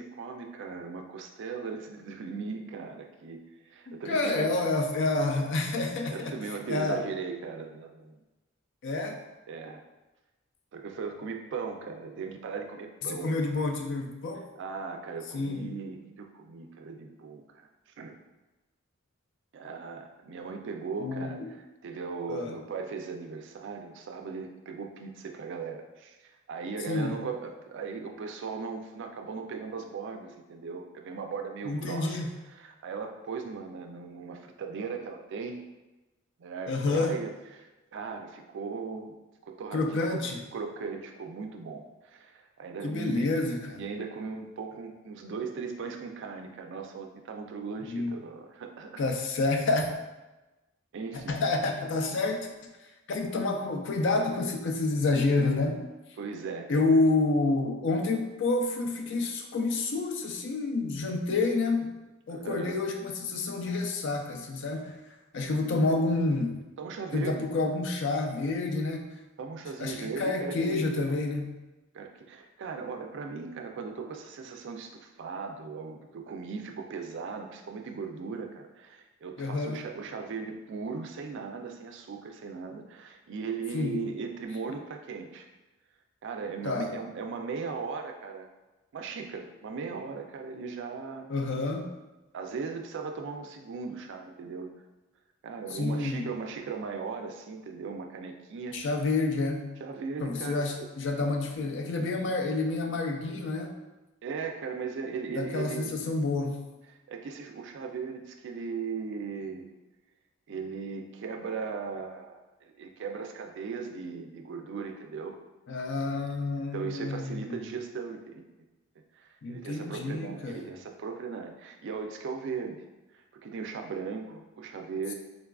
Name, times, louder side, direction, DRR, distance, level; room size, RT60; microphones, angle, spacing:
voice 1, 0.0-3.4 3.7-4.5 6.1-8.2 9.5-9.8 10.7-13.3 14.6-18.2 19.5-35.6 36.4-39.2 39.5-43.3 43.7-49.1 50.9-51.4 56.2-57.0 62.3-62.8 66.8-67.5 69.4-71.2 71.9-85.5 86.2-88.5 88.9-91.3 92.3-94.7 95.4-98.8 99.8-100.8 104.2-105.9 106.9-109.7 110.5-115.4 116.7-118.4 119.1-122.8 123.1-125.1, right 5 dB, 60° right, 5 dB, 0.3 m, -38 dB
voice 2, 3.9-6.4 6.7-7.0 8.8-9.2 13.0-14.4 15.3-15.6 21.0-21.5 22.3-22.5 26.9-27.2 31.7-32.3 36.7-37.1 39.7-40.4 42.8-43.8 47.9-48.1 49.0-49.9 51.3-52.5 53.1-55.8 56.7-62.0 62.3-64.9 65.3-66.6 67.1-69.0 69.8-71.5 79.4-79.8 83.7-84.0 86.6-86.9 91.3-91.9 95.7-96.2 98.7-99.7 100.2-103.7 105.4-106.6 115.7-117.5 119.4-120.6, left 3 dB, 60° left, 4 dB, 0.4 m, -28 dB
3.9 x 2.3 x 2.2 m, 1.1 s
head